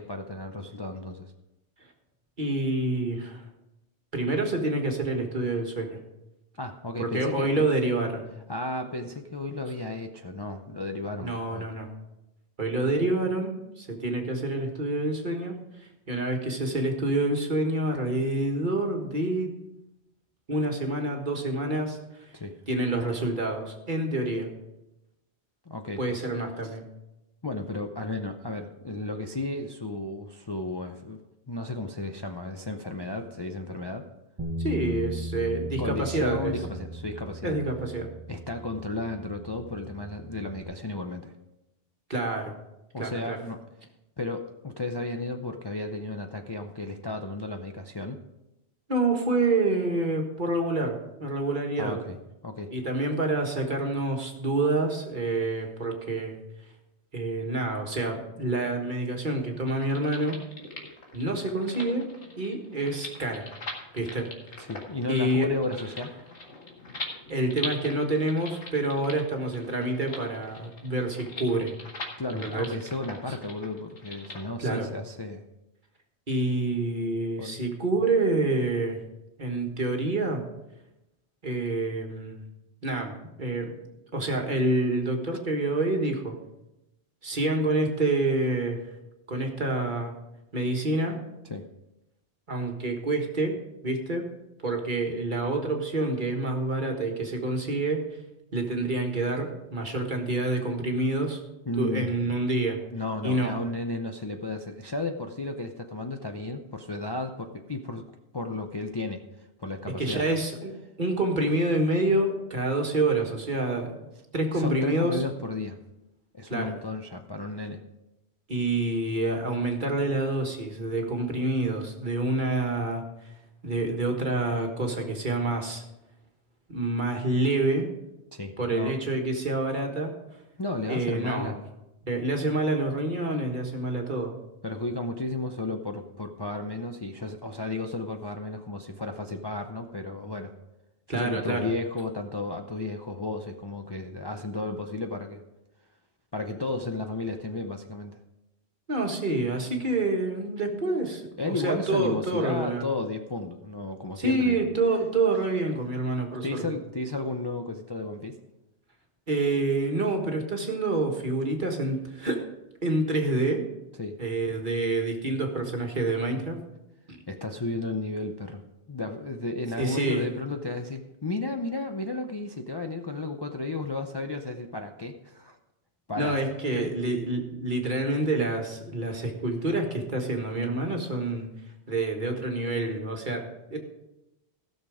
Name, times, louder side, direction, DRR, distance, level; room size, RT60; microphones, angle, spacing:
voice 1, 0.0-1.3 6.6-7.7 8.5-11.7 22.3-22.6 25.7-26.0 27.4-31.2 31.5-34.1 35.8-37.6 38.3-41.3 42.9-43.6 44.2-48.2 51.8-52.2 52.4-52.7 64.6-66.1 72.2-75.4 77.4-77.6 91.5-91.7 101.7-102.4 102.9-108.1 108.3-110.2 114.5-115.8 116.3-117.8 128.3-128.9 130.6-131.7 134.6-140.5 141.1-145.4 146.3-148.2 151.4-154.6 156.4-158.4 164.0-164.2 167.3-168.6 168.9-175.6 176.1-176.4 176.7-176.9, left 2 dB, 30° left, 4 dB, 0.5 m, -33 dB
voice 2, 2.4-3.4 4.1-6.0 7.0-8.3 11.2-11.9 12.6-15.5 16.1-19.6 20.5-22.3 22.7-24.5 26.0-26.8 34.6-36.5 37.4-38.1 42.1-42.5 43.0-43.4 48.9-52.0 52.7-56.4 57.1-60.4 61.1-62.1 62.4-63.5 63.9-64.3 65.1-65.5 67.3-71.7 72.3-72.7 73.3-73.4 74.6-74.9 76.3-79.0 79.4-80.4 81.4-82.4 82.8-83.8 84.1-86.4 87.2-88.8 89.3-90.1 90.5-91.2 92.5-93.6 93.8-94.2 94.6-98.0 98.5-101.4 101.8-102.8 103.2-103.5 110.0-110.7 111.0-115.2 116.5-116.8 118.5-123.3 123.6-125.8 126.7-127.9 128.6-130.1 130.9-131.5 132.1-134.3 141.1-141.7 148.9-152.9 154.2-156.6 159.3-162.4 162.8-163.6 164.2-166.6 167.1-167.2 169.8-170.2 176.2-181.5 181.9-183.8, right 2 dB, 45° right, 2 dB, 1.7 m, -27 dB
Bass guitar, 34.4-40.6, equal, 25° right, 1.3 m, -37 dB
sound 1, 59.7-74.4, left 2 dB, 85° left, 2.2 m, -41 dB
16.0 x 6.6 x 4.9 m, 0.94 s
omnidirectional pair, 1.1 m